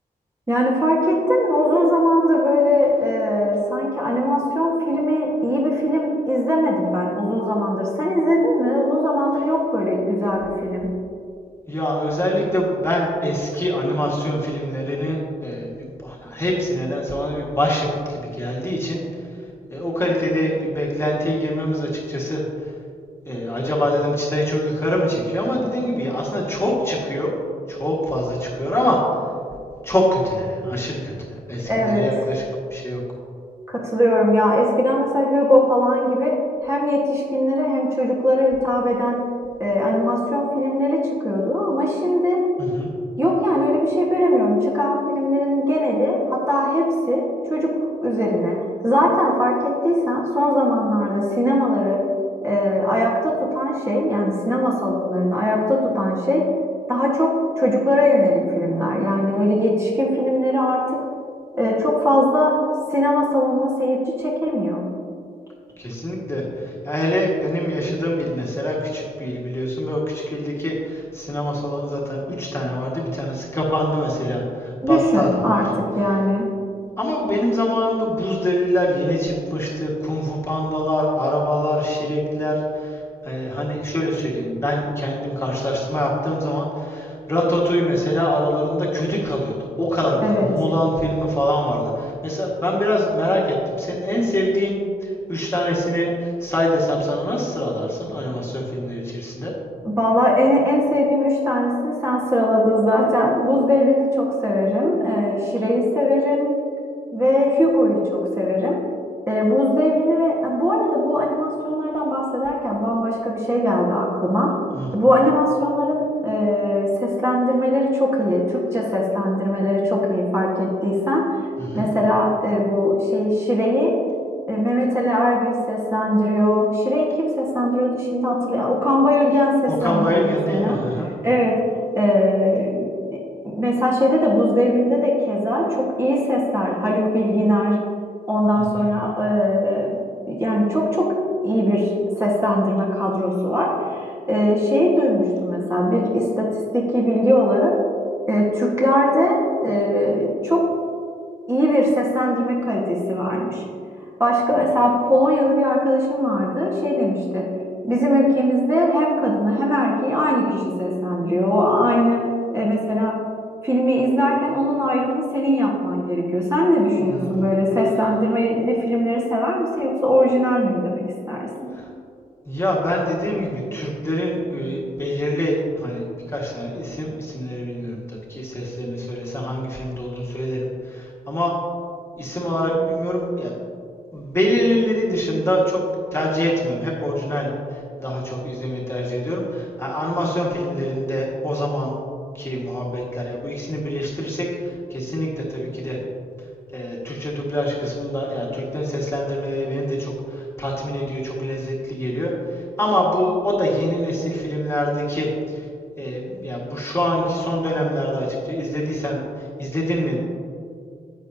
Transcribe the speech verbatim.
Yani fark ettin mi? Uzun zamandır böyle e, sanki animasyon filmi, iyi bir film izlemedim ben uzun zamandır. Sen izledin mi? Uzun zamandır yok böyle güzel bir film. Ya özellikle ben eski animasyon filmlerinin e, hepsi nedense bana bir başyapıt gibi geldiği için e, o kalitede bir beklentiye girmemiz açıkçası e, acaba dedim çıtayı çok yukarı mı çekiyor, ama dediğim gibi aslında çok çıkıyor. Çok fazla çıkıyor ama çok kötüler yani, aşırı kötüler. Eskilere Evet. yaklaşık bir şey yok. Katılıyorum ya. Eskiden mesela Hugo falan gibi hem yetişkinlere hem çocuklara hitap eden e, animasyon filmleri çıkıyordu. Ama şimdi Hı hı. yok yani öyle bir şey göremiyorum. Çıkan filmlerin geneli hatta hepsi çocuk üzerine. Zaten fark ettiysen son zamanlarda sinemaları e, ayakta tutan şey yani sinema salonlarını ayakta tutan şey daha çok çocuklara yönelik filmler. Yani öyle yetişkin filmleri artık e, çok fazla sinema salonuna seyirci çekemiyor. Kesinlikle. Ya hele benim yaşadığım il mesela küçük bir il, biliyorsun, ve o küçük ildeki sinema salonu zaten üç tane vardı. Bir tanesi kapandı mesela. Battı Düşün adamlar. artık yani. Ama benim zamanımda buz devriler yeni çıkmıştı. Kung Fu pandalar, arabalar, şirekler. Ee, hani şöyle söyleyeyim. Ben kendim karşılaştırma yaptığım zaman Ratatouille mesela aralarında kötü kalıyordu. O kadar böyle Evet. Mulan filmi falan vardı. Mesela ben biraz merak ettim. Senin en sevdiğin üç tanesini say desem sana nasıl sıralarsın animasyon filmleri içerisinde? Valla en, en sevdiğim üç tanesini sen sıraladın zaten. Buz Devri'ni çok severim. E, Şire'yi severim. Ve Hugo'yu çok severim. E, Buz Devri'ni ve bu arada bu animasyonlardan bahsederken bambaşka bir şey geldi aklıma. Hı hı. Bu animasyonların e, seslendirmeleri çok iyi. Türkçe seslendirmeleri çok iyi fark ettiysen. Hı hı. Mesela e, bu şey Şire'yi e, Mehmet Ali Erbil seslendiriyor. Şire'yi kim seslendiriyordu şimdi hatırlayamadım. Okan Bayülgen Okan seslendiriyor Bayülgen değil mi? mesela. Hı hı. Evet. e, Mesela şeyde de Buz Devri'nde de keza çok iyi sesler. Haluk Bilginer, ondan Hı hı. sonra e, yani çok çok iyi bir seslendirme kadrosu var. E, şeyi duymuştum mesela bir istatistiki bilgi olarak e, Türklerde e, çok iyi bir seslendirme kalitesi varmış. Başka mesela Polonyalı bir arkadaşım vardı. Şey demişti. Bizim ülkemizde hem kadını hem erkeği aynı kişi seslendiriyor. O aynı e, mesela filmi izlerken onun ayrımını senin yapman gerekiyor. Sen ne düşünüyorsun böyle seslendirmeli filmleri sever misin yoksa orijinal mi demek istersin? Ya ben dediğim gibi Türklerin e, belirli hani birkaç tane isim, isimleri bilmiyorum tabii ki, seslerini söylesem hangi filmde olduğunu söylerim. Ama isim olarak bilmiyorum. Ya, belirlileri dışında çok tercih etmiyorum. Hep orijinal daha çok izlemeyi tercih ediyorum. Ha, animasyon filmlerinde o zamanki muhabbetler, ya bu ikisini birleştirirsek kesinlikle tabii ki de e, Türkçe dublaj kısmında yani Türklerin seslendirmeleri beni de çok tatmin ediyor, çok lezzetli geliyor. Ama bu o da yeni nesil filmlerdeki e, ya bu şu anki son dönemlerde açıkça izlediysen izledin mi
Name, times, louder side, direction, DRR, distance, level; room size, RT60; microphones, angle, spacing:
voice 1, 0.5-10.9 31.7-32.0 33.7-36.3 36.6-39.2 39.6-42.4 43.2-47.7 48.0-48.6 48.8-52.0 52.4-56.5 56.9-61.0 61.5-62.6 62.9-64.8 74.8-75.7 75.9-76.5 90.2-90.5 99.8-106.6 107.1-108.8 109.3-114.6 114.9-121.2 121.7-123.9 124.5-130.8 131.2-131.6 131.9-133.2 133.4-137.8 138.3-140.0 140.3-141.1 141.4-141.9 142.2-147.8 148.3-150.7 151.5-153.6 154.2-157.5 157.8-163.2 163.6-171.7, equal, 15° right, -4 dB, 1.4 m, -20 dB
voice 2, 11.7-19.0 19.7-22.7 23.2-27.3 27.7-29.0 29.8-32.4 32.7-33.0 42.6-42.9 65.8-75.6 77.0-99.5 114.7-114.9 121.6-121.9 129.7-131.1 138.6-138.9 167.0-167.4 171.7-171.9 172.4-181.5 182.2-183.5 184.1-185.8 186.1-192.0 192.3-196.0 196.7-205.6 206.0-210.2, equal, 15° left, -4 dB, 1.7 m, -24 dB
10.5 x 8.6 x 2.7 m, 2.3 s
wide cardioid pair, 135°, 16 cm